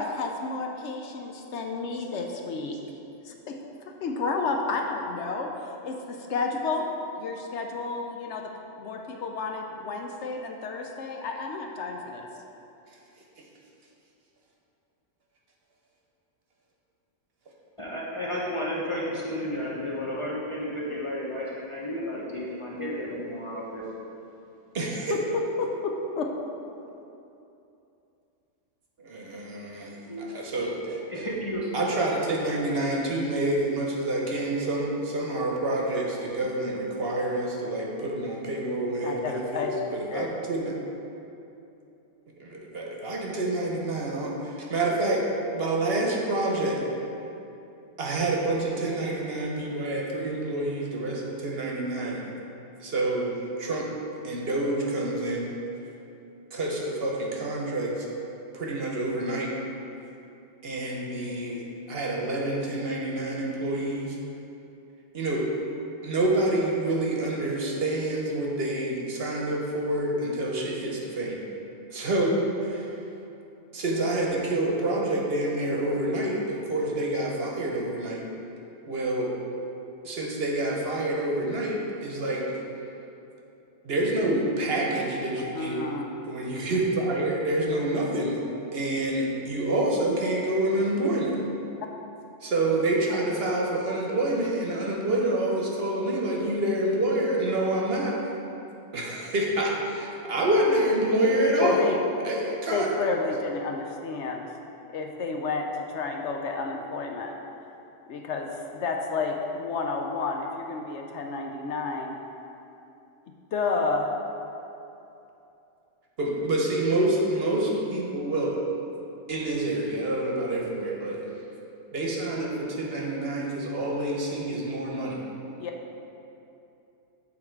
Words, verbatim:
has more patience than me this week. Fucking grow up, I don't know. It's the schedule, your schedule, you know, the more people want it Wednesday than Thursday. I, I don't have time for this. I have to want to try to soon uh, develop any good in life. I knew that it is material in our office. uh, so I try to take ninety-nine too, made as much as I can. Some some of our projects, the government requires us to like put them on payroll and have benefits. But if I can take if I can take ninety-nine on. Matter of fact, my last project, I had a bunch of ten ninety-nine people. I had three employees, the rest of ten ninety-nine. So Trump and Doge comes in, cuts the fucking contracts pretty much overnight. And the I had eleven ten ninety-nine employees. You know, nobody really understands what they signed up for until shit hits the fan. So since I had to kill the project damn near overnight, of course they got fired overnight. Well, since they got fired overnight, it's like there's no package that you get when you get fired. There's no nothing. And you also can't go on unemployment. So they tried to file for unemployment, and the unemployment office called me like, you their employer? No, I'm not. I wasn't their employer at all. They clearly didn't understand if they went to try and go get unemployment, because that's like one oh one. If you're going to be a ten ninety-nine, duh. But, but see, most most people, well, in this area, I don't know about everywhere, but they sign up for ten ninety-nine because all they see is more money. Yep.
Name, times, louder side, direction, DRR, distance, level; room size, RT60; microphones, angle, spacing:
voice 1, 0.0-2.8 3.2-3.6 4.0-5.5 5.8-6.9 7.2-8.5 8.8-12.3 25.1-26.3 39.0-39.7 40.1-40.3 85.5-86.0 101.6-102.0 102.7-104.4 104.9-107.3 108.1-112.2 113.5-114.1 125.6-125.7, left 4 dB, 70° left, 2 dB, 0.8 m, -30 dB
voice 2, 17.8-23.8 30.1-30.2 31.1-31.7, left 1 dB, 30° left, -6 dB, 0.6 m, -32 dB
voice 3, 24.7-25.1 29.0-29.9 30.2-31.0 31.7-39.7 40.1-40.7 42.4-44.3 44.7-45.2 45.5-46.8 48.0-52.2 52.8-53.3 53.6-53.9 54.2-55.5 56.5-57.9 58.5-59.5 60.6-64.1 65.1-65.5 66.0-71.4 71.9-72.8 73.7-78.2 78.9-79.3 80.0-82.5 83.8-85.8 86.2-88.4 88.7-91.3 92.4-98.1 98.9-101.8 102.2-102.9 116.2-118.6 119.3-121.2 121.9-125.2, right 1 dB, 55° right, -2 dB, 1.0 m, -27 dB
7.8 x 3.8 x 4.4 m, 2.8 s
omnidirectional pair, 1.3 m